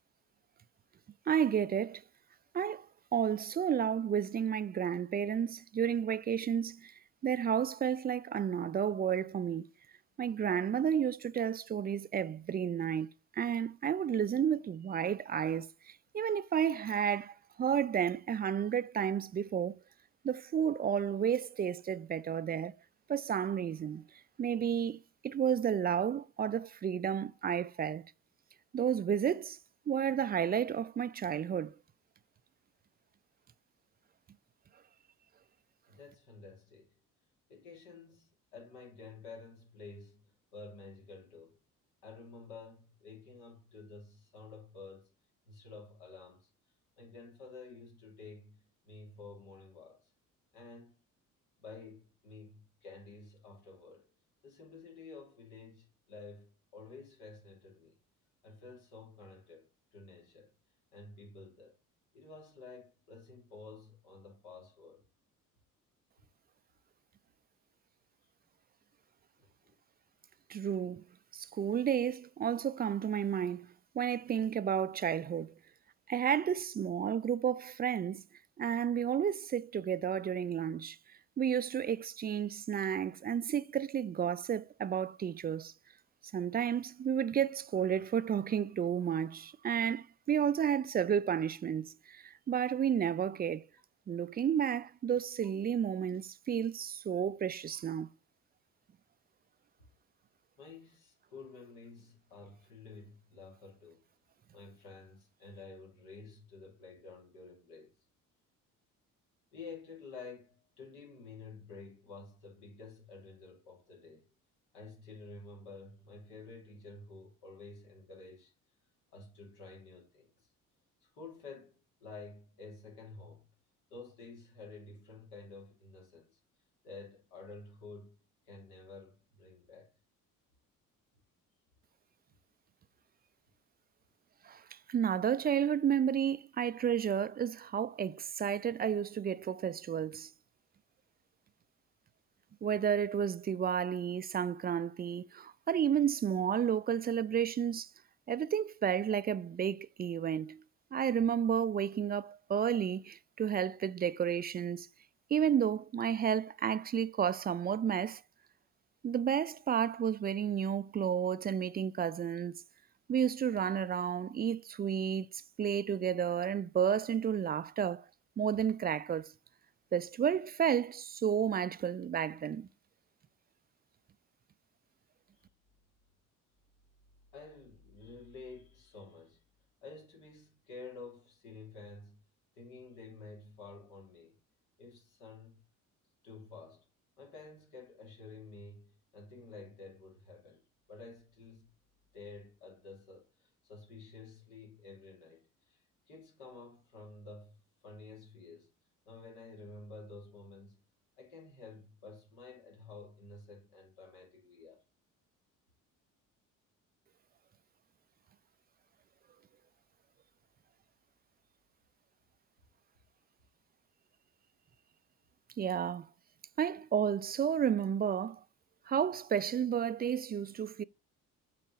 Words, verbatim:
I get it. I also loved visiting my grandparents during vacations. Their house felt like another world for me. My grandmother used to tell stories every night, and I would listen with wide eyes. Even if I had heard them a hundred times before, the food always tasted better there for some reason. Maybe it was the love or the freedom I felt. Those visits were the highlight of my childhood. That's fantastic. Vacations at my grandparents' place were magical too. I remember waking up to the sound of birds instead of alarms. My grandfather used to take me for morning walks and buy me candies afterward. The simplicity of village life always fascinated me. I felt so connected to nature and people there. It was like pressing pause on the fast world. True. School days also come to my mind when I think about childhood. I had this small group of friends and we always sit together during lunch. We used to exchange snacks and secretly gossip about teachers. Sometimes we would get scolded for talking too much, and we also had several punishments, but we never cared. Looking back, those silly moments feel so precious now. My school memories are filled with laughter too. My friends and I would race to the playground during breaks. We acted like twenty minute break was the biggest adventure of the day. I still remember my favorite teacher who always encouraged us to try new things. School felt like a second home. Those days had a different kind of innocence that adulthood can never bring back. Another childhood memory I treasure is how excited I used to get for festivals. Whether it was Diwali, Sankranti, or even small local celebrations, everything felt like a big event. I remember waking up early to help with decorations, even though my help actually caused some more mess. The best part was wearing new clothes and meeting cousins. We used to run around, eat sweets, play together, and burst into laughter more than crackers. Festival felt so magical back then. I relate so much. I used to be scared of ceiling fans, thinking they might fall on me if sun too fast. My parents kept assuring me nothing like that would happen, but I still stared at the su- suspiciously every night. Kids come up from the funniest fears. Now, when I remember those moments, I can't help but smile at how innocent and dramatic we are. Yeah. I also remember how special birthdays used to feel.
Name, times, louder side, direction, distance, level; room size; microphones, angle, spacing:
voice 1, 1.3-2.0 2.5-2.9 3.1-6.9 7.2-9.7 10.2-19.8 20.2-22.8 23.1-24.1 24.4-28.0 28.7-29.6 29.9-31.7 70.5-71.0 71.3-73.7 73.9-75.5 76.1-78.2 78.6-81.0 81.4-85.7 86.3-93.7 94.1-98.1 134.4-140.3 142.6-147.9 148.3-150.6 150.9-154.9 155.3-158.2 159.0-162.6 163.1-168.0 168.4-169.3 169.9-172.7 215.6-216.1 216.6-218.4 218.9-220.8, right 8 dB, 25° right, 0.3 m, -31 dB
voice 2, 35.9-37.0 37.5-41.6 42.0-45.1 45.5-46.5 47.0-50.1 50.5-51.0 51.6-54.1 54.4-58.0 58.4-60.5 60.9-61.8 62.1-65.0 69.4-69.7 100.6-104.0 104.5-107.9 109.5-114.3 114.7-118.5 119.1-120.5 121.0-123.5 123.9-126.4 126.8-128.2 128.5-129.9 177.3-179.4 179.8-182.2 182.6-184.4 184.8-185.6 186.2-186.9 187.2-190.6 190.9-191.7 192.1-197.6 197.8-198.7 199.1-200.8 201.2-204.8, left 3 dB, 80° left, 2.8 m, -51 dB
7.4 x 4.6 x 3.9 m
hypercardioid pair, 50°, 42 cm